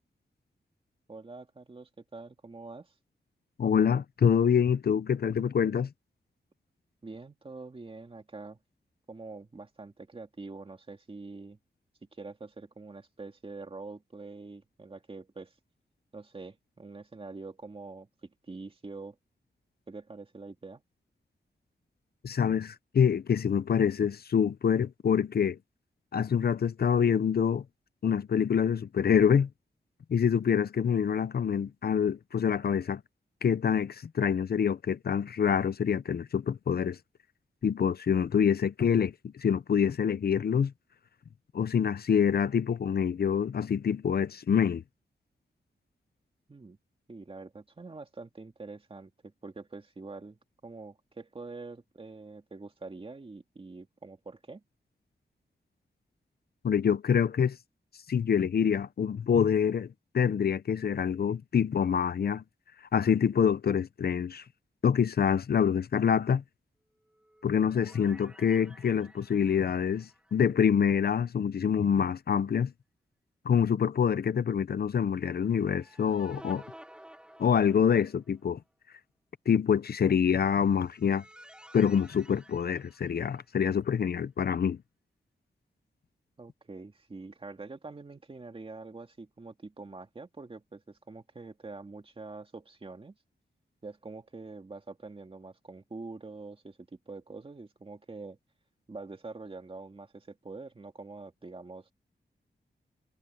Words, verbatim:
Hola Carlos, ¿qué tal? ¿Cómo vas? Hola, ¿todo bien? ¿Y tú qué tal? ¿Qué me cuentas? Bien, todo bien. Acá como bastante creativo. No sé si, si quieras hacer como una especie de roleplay en la que pues, no sé, un escenario como ficticio. ¿Qué te parece la idea? Sabes que, que sí me parece súper porque hace un rato estaba viendo unas películas de superhéroe y si supieras que me vino a la, camen- al, pues a la cabeza qué tan extraño sería o qué tan raro sería tener superpoderes, tipo si uno tuviese que elegir, si uno pudiese elegirlos o si naciera tipo con ellos, así tipo X-Men. Mm, sí, la verdad suena bastante interesante porque pues igual como qué poder eh, te gustaría y, y como por qué. Bueno, yo creo que s- si yo elegiría un poder, tendría que ser algo tipo magia, así tipo Doctor Strange, o quizás la Bruja Escarlata, porque no sé, siento que, que las posibilidades de primera son muchísimo más amplias, con un superpoder que te permita, no sé, moldear el universo o, o algo de eso, tipo, tipo hechicería, magia, pero como superpoder, sería, sería súper genial para mí. Ok, sí, la verdad yo también me inclinaría a algo así como tipo magia, porque pues es como que te da muchas opciones, ya es como que vas aprendiendo más conjuros y ese tipo de cosas, y es como que vas desarrollando aún más ese poder, no como digamos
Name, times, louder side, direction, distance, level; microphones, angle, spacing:
voice 1, 1.1-2.9 7.0-8.6 9.1-11.6 12.1-15.5 16.1-19.2 19.9-20.8 46.5-46.8 47.1-54.6 86.4-93.2 93.8-98.4 98.9-101.9, right 3 dB, 30° right, 2.3 m, -45 dB
voice 2, 3.6-5.9 22.2-25.6 26.1-27.6 28.0-29.5 30.1-33.0 33.4-37.0 37.6-40.7 41.5-44.8 56.6-57.6 58.1-59.9 60.1-62.4 62.9-64.4 64.8-66.4 67.4-72.7 73.4-76.6 77.4-78.6 79.5-81.2 81.7-84.8, left 7 dB, 60° left, 0.7 m, -26 dB
sound 1, 67.1-71.4 71.7-71.8 75.3-78.4 80.4-83.8, equal, 5° right, 2.7 m, -54 dB
wide cardioid pair, 120°, 18 cm